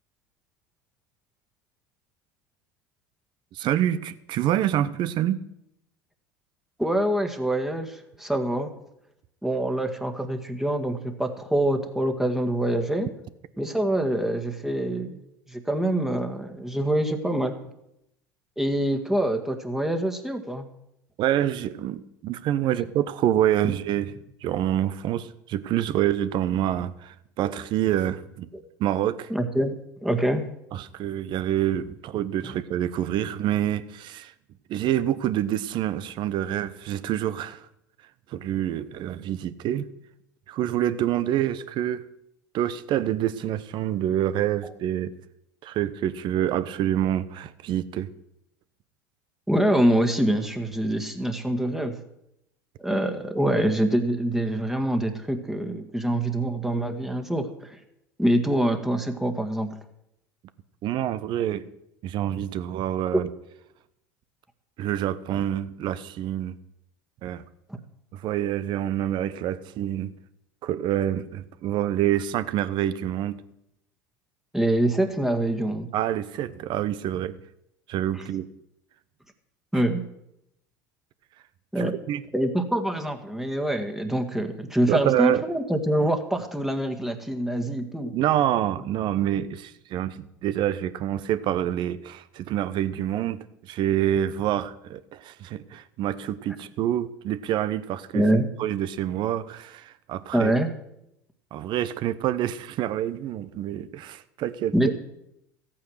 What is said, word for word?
Salut, tu, tu voyages un peu, salut? Ouais, ouais, je voyage, ça va. Bon, là, je suis encore étudiant, donc j'ai pas trop, trop l'occasion de voyager. Mais ça va, euh, j'ai fait, j'ai quand même, euh, j'ai voyagé pas mal. Et toi, toi, tu voyages aussi ou pas? Ouais, j'ai- vraiment, j'ai pas trop voyagé durant mon enfance. J'ai plus voyagé dans ma patrie, euh, Maroc, Ok, ok. parce qu'il y avait trop de trucs à découvrir. Mais j'ai beaucoup de destinations de rêve. J'ai toujours voulu euh, visiter. Du coup, je voulais te demander, est-ce que toi aussi, tu as des destinations de rêve, des trucs que tu veux absolument visiter? Ouais, euh, moi aussi, bien sûr, j'ai des destinations de rêve. Euh, ouais, j'ai des, des- vraiment des trucs euh, que j'ai envie de voir dans ma vie un jour. Mais toi, toi, c'est quoi, par exemple? Pour moi, en vrai, j'ai envie de voir euh, le Japon, la Chine, euh, voyager en Amérique latine, co- euh, voir les cinq merveilles du monde. Les, les sept merveilles du monde. Ah, les sept. Ah oui, c'est vrai. J'avais oublié. Ouais. Du Euh, coup, Et pourquoi, par exemple? Mais ouais, donc, euh, tu veux faire le tour du euh, monde, toi, tu veux voir partout l'Amérique latine, l'Asie et tout. non, non, mais j'ai envie, déjà, je vais commencer par les sept merveilles du monde. Je vais voir euh, Machu Picchu, les pyramides parce que c'est Ouais. proche de chez moi. Après, Ouais. en vrai, je connais pas les merveilles du monde, mais t'inquiète. Mais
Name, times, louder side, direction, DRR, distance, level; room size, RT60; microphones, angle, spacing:
voice 1, 3.5-5.4 21.2-24.1 24.4-28.5 28.8-29.3 30.7-34.3 34.7-37.7 38.3-39.9 40.5-42.0 42.5-45.1 45.6-48.1 60.8-61.6 62.0-63.3 64.8-66.5 67.2-67.4 68.1-70.1 70.6-73.4 75.9-77.3 77.9-78.5 81.8-82.2 84.9-85.4 88.1-98.2 98.6-100.5 101.5-104.9, right 11 dB, 50° right, 14 dB, 0.9 m, -27 dB
voice 2, 6.8-8.7 9.4-13.1 13.6-15.2 15.5-17.6 18.6-20.7 29.3-30.5 49.5-52.0 52.8-57.8 58.2-59.8 74.5-75.9 78.2-78.3 79.7-80.0 81.7-81.9 82.3-88.1 98.1-98.5 100.3-100.7 104.7-104.9, right 1 dB, 5° right, 5 dB, 1.7 m, -25 dB
14.5 x 8.8 x 6.5 m, 0.82 s
hypercardioid pair, 75°, 10 cm